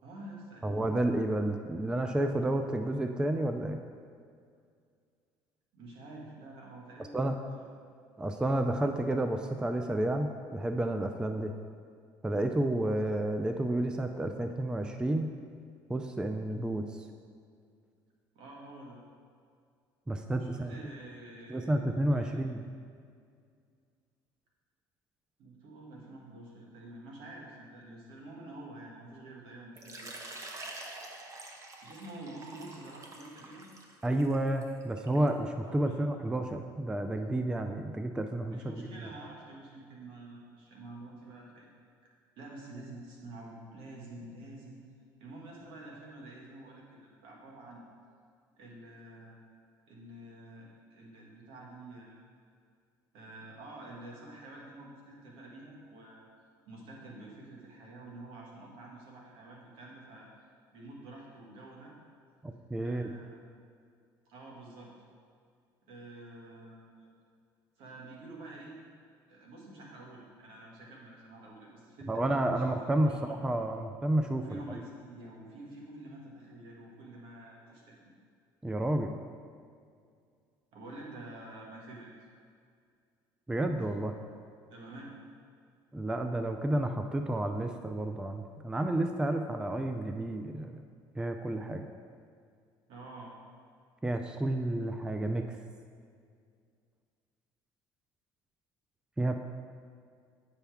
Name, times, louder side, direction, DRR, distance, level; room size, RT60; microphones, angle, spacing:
voice 1, 0.0-0.9 5.7-7.7 18.3-19.0 20.3-22.4 25.4-30.3 31.8-33.7 35.6-36.1 38.5-41.8 42.0-42.1 42.4-44.8 45.2-47.8 48.6-49.4 49.9-52.2 53.1-56.3 56.6-60.3 60.7-61.9 62.8-63.5 64.3-64.9 65.9-67.1 67.8-68.8 69.3-72.7 73.0-73.4 74.4-78.0 80.7-82.1 84.7-85.1 92.9-93.3, right 2 dB, 75° right, -2 dB, 1.8 m, -48 dB
voice 2, 0.6-3.8 7.1-7.4 8.2-11.5 12.2-15.3 15.9-17.0 20.1-20.7 21.5-22.6 34.0-38.8 62.4-63.1 72.1-73.1 73.4-74.5 78.6-79.2 83.5-84.1 85.9-90.8 91.2-91.9 94.0-95.6 99.2-99.4, right 1 dB, 10° right, 6 dB, 0.4 m, -31 dB
Water / Liquid, 29.8-35.3, right 2 dB, 35° right, 0.9 m, -47 dB
9.1 x 5.7 x 3.5 m, 2.2 s
cardioid pair, 105°, 9 cm